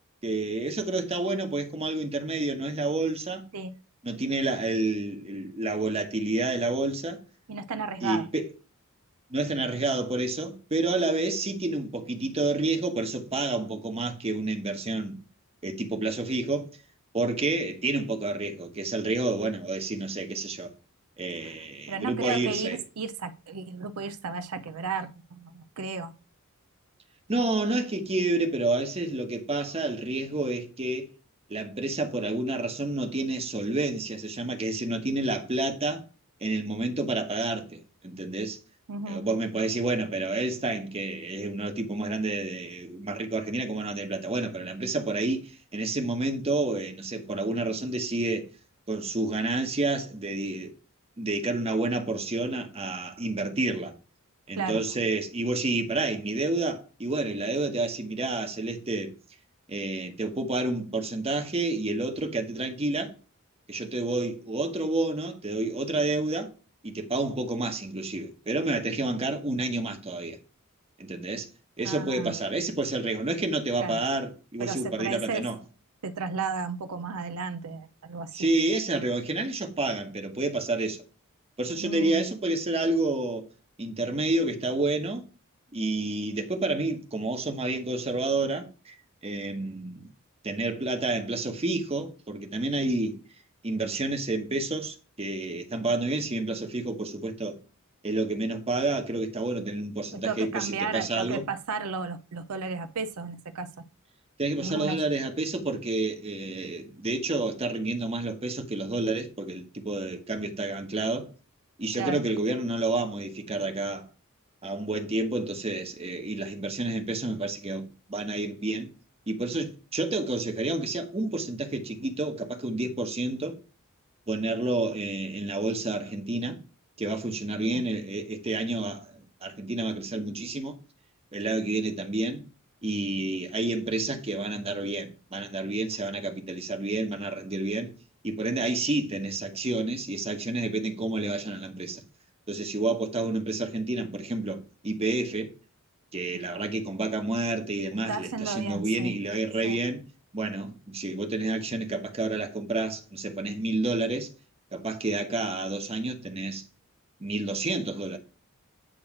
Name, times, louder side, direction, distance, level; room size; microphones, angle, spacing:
voice 1, 0.2-3.5 4.0-7.2 8.0-8.4 9.3-15.2 15.6-16.7 17.1-20.7 21.2-22.8 27.3-31.1 31.5-36.0 36.4-38.6 39.1-48.5 48.9-50.7 51.2-53.9 54.5-59.1 59.7-63.1 63.7-66.5 66.8-70.4 71.0-71.5 71.8-75.6 78.3-81.0 81.6-83.5 83.8-85.2 85.7-88.9 89.2-90.1 90.4-93.2 93.6-97.6 98.0-101.4 104.4-111.3 111.8-114.1 114.6-117.8 118.1-118.9 119.3-123.6 124.3-126.6 127.0-130.7 131.3-132.4 132.8-137.9 138.2-142.0 142.5-145.5 146.1-150.0 150.3-154.3 154.7-156.6 157.2-158.2, right 2 dB, 30° right, 1.1 m, -29 dB
voice 2, 7.5-8.3 21.9-26.1 38.9-39.2 54.6-54.8 71.8-72.3 73.8-74.0 74.6-75.5 76.0-78.5 81.7-82.2 100.1-103.7 104.6-105.0 112.0-112.2 127.7-127.9 148.1-149.2 149.6-149.8, right 4 dB, 85° right, 0.6 m, -33 dB
8.9 x 3.1 x 5.9 m
head